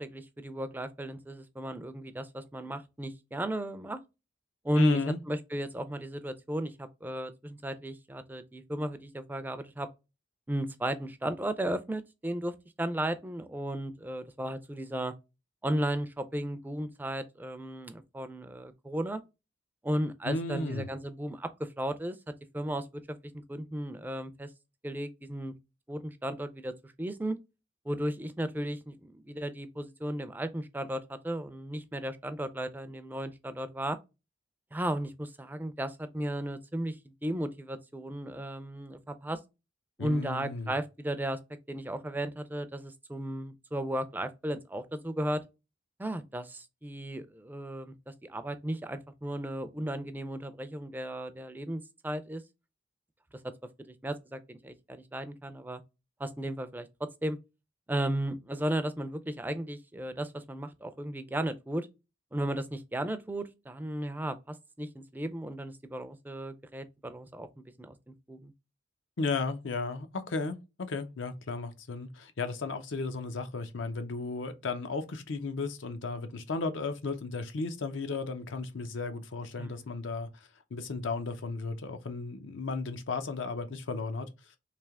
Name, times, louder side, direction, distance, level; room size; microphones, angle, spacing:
voice 1, 0.0-4.0 4.6-5.0 5.3-9.9 10.5-15.1 15.6-19.2 19.8-22.2 22.5-24.5 24.8-25.5 25.9-27.4 27.9-34.0 34.7-39.4 40.0-41.4 41.7-45.4 46.0-52.4 54.0-55.8 56.2-57.4 57.9-61.9 62.3-68.5 79.6-79.9, right 1 dB, 10° right, 0.3 m, -35 dB
voice 2, 4.8-5.2 20.2-20.9 40.0-40.7 69.2-80.3 80.7-84.3, left 3 dB, 85° left, 0.6 m, -34 dB
3.3 x 2.8 x 3.4 m
head